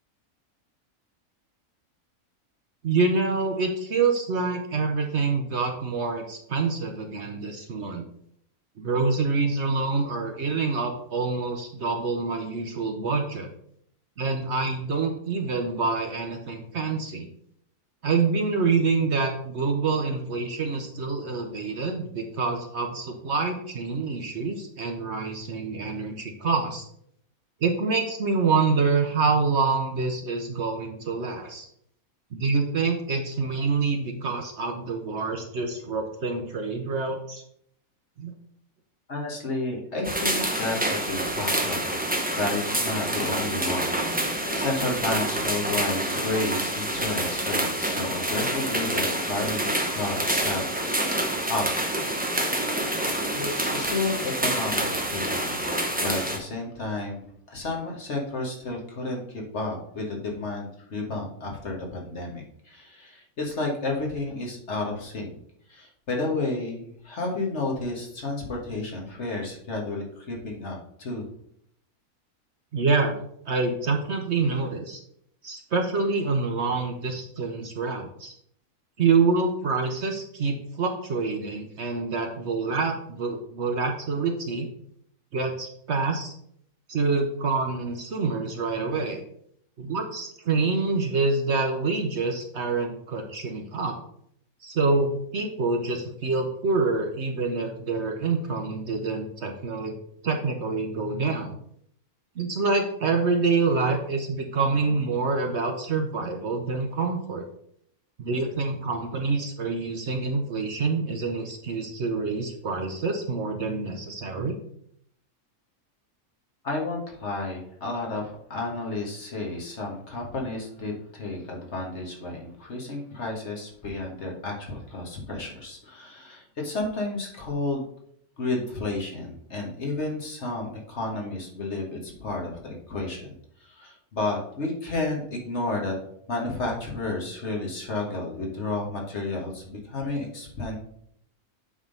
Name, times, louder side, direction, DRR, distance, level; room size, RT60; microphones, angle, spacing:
voice 1, 2.8-8.0 8.8-13.5 14.2-17.3 18.0-26.8 27.6-31.7 32.3-37.4 38.2-38.3 72.7-73.2 73.5-75.0 75.4-78.3 79.0-84.7 85.3-86.3 86.9-89.2 89.8-94.0 94.6-99.9 100.2-101.5 102.4-107.4 108.2-114.5, right 4 dB, 55° right, 4 dB, 1.0 m, -26 dB
voice 2, 39.1-50.6 51.0-51.6 53.3-55.6 56.0-57.2 57.5-65.4 65.7-71.3 116.6-127.8 128.4-133.3 133.6-135.9 136.3-140.8, left 2 dB, 50° left, 0 dB, 1.7 m, -31 dB
sound 1, 40.0-56.4, right 1 dB, 10° right, 0.6 m, -27 dB
8.3 x 3.7 x 5.3 m, 0.70 s
omnidirectional pair, 1.6 m